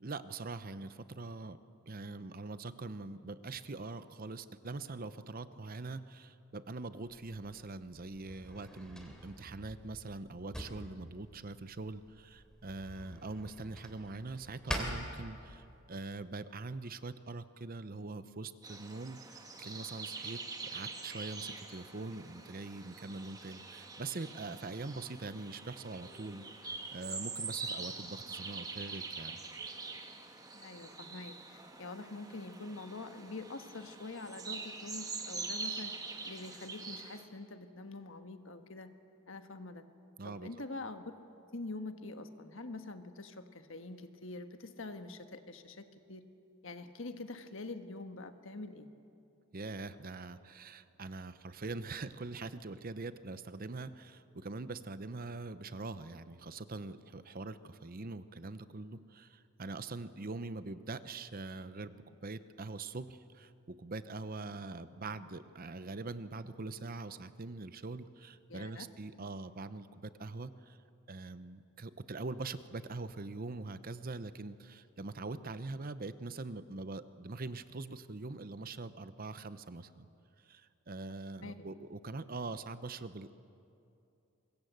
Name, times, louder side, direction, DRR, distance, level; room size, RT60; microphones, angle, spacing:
voice 1, 0.0-1.6 1.9-29.4 40.2-40.5 49.5-70.8 71.1-80.1 80.4-83.3, right 3 dB, 45° right, 13 dB, 0.8 m, -43 dB
Drawer open or close, 7.1-15.8, equal, 5° left, 2.9 m, -46 dB
sound 1, 18.6-37.2, right 4 dB, 15° right, 1.7 m, -44 dB
voice 2, 30.5-35.9 36.2-38.9 39.3-39.8 40.2-41.2 41.5-45.8 46.1-46.3 46.6-48.9 68.5-68.8 81.4-81.6, left 2 dB, 65° left, 8 dB, 1.4 m, -45 dB
24.5 x 21.5 x 8.0 m, 2.6 s
head